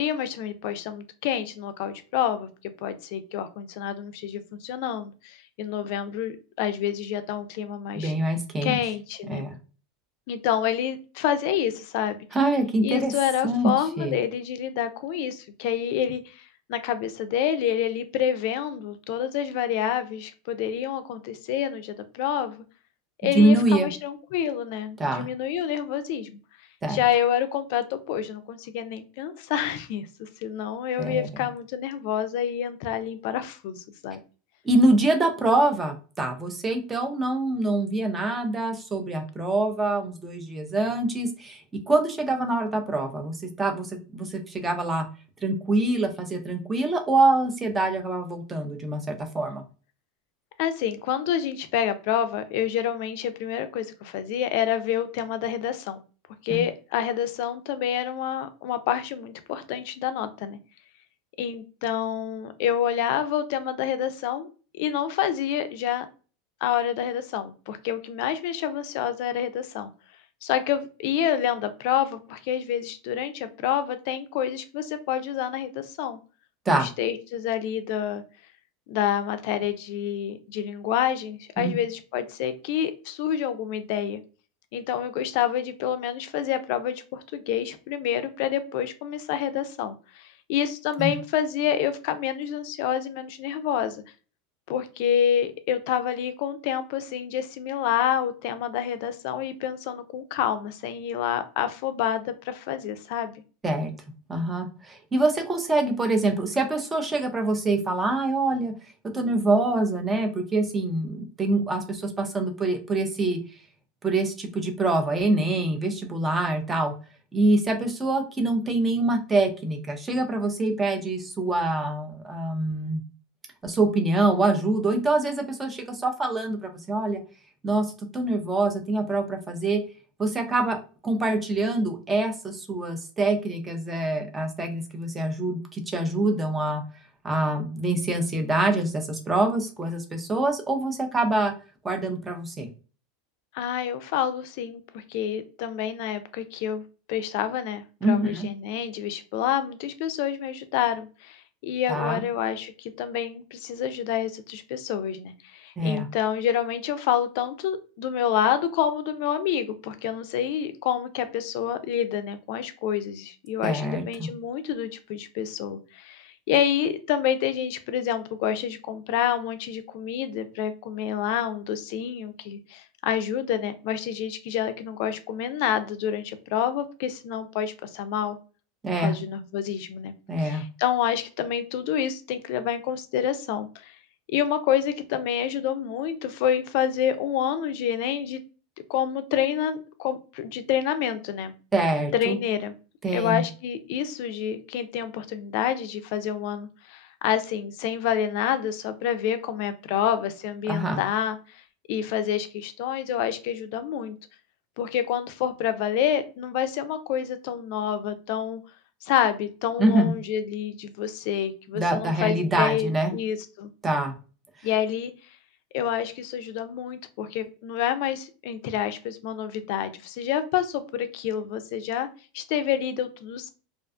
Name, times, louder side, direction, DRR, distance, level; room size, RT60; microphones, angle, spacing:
voice 1, 0.0-2.5 2.8-8.1 8.6-9.5 10.3-12.2 12.8-22.6 23.2-26.4 26.9-34.2 50.6-56.0 56.4-60.6 61.4-64.5 64.8-66.1 66.6-69.9 70.4-76.2 76.7-78.2 78.9-84.2 84.7-94.0 94.7-103.3 143.5-146.8 147.1-178.4 179.0-180.1 180.4-183.9 184.3-188.4 188.9-191.5 192.1-192.7 193.1-201.4 201.9-204.2 204.8-208.6 209.0-213.7 214.6-215.1 215.7-222.1 222.3-223.5, left 10 dB, 60° left, 10 dB, 0.3 m, -28 dB
voice 2, 7.9-8.8 9.3-9.6 12.3-13.1 13.4-13.7 14.0-14.2 23.2-23.9 25.0-25.3 26.8-27.0 31.0-31.3 34.6-45.1 45.4-49.6 56.5-56.6 76.7-76.9 81.6-81.8 91.0-91.1 103.6-103.9 104.3-108.7 109.1-113.4 114.0-116.9 117.3-123.0 123.6-127.2 127.6-127.9 128.1-129.8 130.2-130.8 131.0-136.8 137.2-141.5 141.8-142.7 148.0-148.5 151.9-152.2 155.8-156.1 163.6-164.3 178.8-179.2 180.3-180.6 191.7-192.4 193.0-193.4 200.7-201.0 209.8-210.1 211.7-213.1 213.8-214.1, right 2 dB, 15° right, 4 dB, 0.4 m, -25 dB
2.4 x 2.3 x 2.4 m, 0.35 s
supercardioid pair, 155°, 0 cm